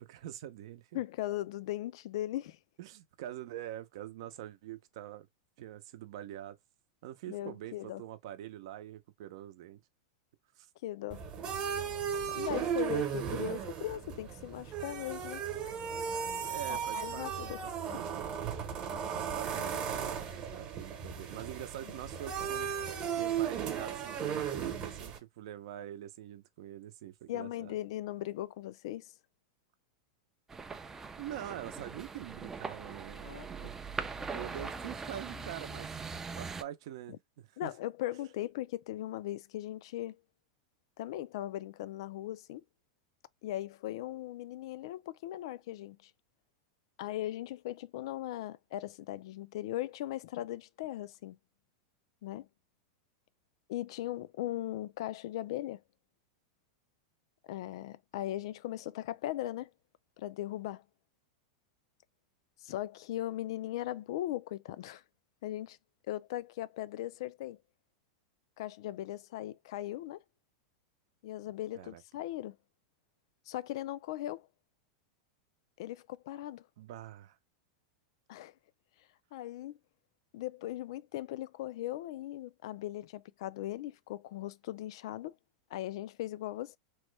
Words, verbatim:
Por causa dele. Por causa do dente dele. Por causa, é, por causa do nosso amigo que tava, tinha sido baleado. Mas no fim ele ficou Meu, bem, que dó. faltou um aparelho lá e recuperou os dentes. Que dó. Mas você, você tem que se machucar mesmo. É, faz parte. Mas o engraçado é que nós fomos levar ele assim, tipo, levar ele assim junto com ele, assim. Foi e engraçado. A mãe dele não brigou com vocês? Não, ela sabia que não. Cara, faz parte, né? Não, eu perguntei porque teve uma vez que a gente também tava brincando na rua, assim. E aí foi um menininho, ele era um pouquinho menor que a gente. Aí a gente foi, tipo, numa... Era cidade de interior e tinha uma estrada de terra, assim, né? E tinha um, um cacho de abelha. É... Aí a gente começou a tacar pedra, né? Pra derrubar. Só que o menininho era burro, coitado. A gente... Eu taquei a pedra e acertei. O cacho de abelha saí, caiu, né? E as abelhas Caraca. tudo saíram. Só que ele não correu. Ele ficou parado. Bah. Aí, depois de muito tempo, ele correu. Aí a abelha tinha picado ele, ficou com o rosto tudo inchado. Aí a gente fez igual você.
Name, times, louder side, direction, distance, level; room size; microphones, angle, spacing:
voice 1, 0.0-1.0 2.8-5.3 5.6-6.6 7.0-9.8 10.6-10.7 12.3-12.5 16.5-17.3 17.6-18.2 19.1-22.8 23.2-27.8 31.2-33.9 34.2-36.0 36.4-37.7 71.7-72.0 76.8-77.4, right 12 dB, 65° right, 0.6 m, -45 dB
voice 2, 0.9-2.6 7.3-8.0 10.8-11.3 12.3-15.8 16.7-17.6 21.8-21.9 27.3-29.1 33.2-33.5 37.6-40.2 41.0-42.6 43.4-46.1 47.0-51.4 52.2-52.5 53.7-55.8 57.5-59.7 60.2-60.8 62.6-65.0 65.4-65.8 66.1-67.6 68.6-70.2 71.2-72.6 73.5-74.5 75.8-76.7 78.3-78.5 79.3-79.8 80.3-85.4 85.7-86.8, left 14 dB, 65° left, 0.3 m, -38 dB
sound 1, 11.1-25.2, right 8 dB, 35° right, 0.9 m, -36 dB
sound 2, 30.5-36.6, right 4 dB, 15° right, 0.4 m, -41 dB
3.1 x 2.1 x 3.2 m
hypercardioid pair, 120°, 3 cm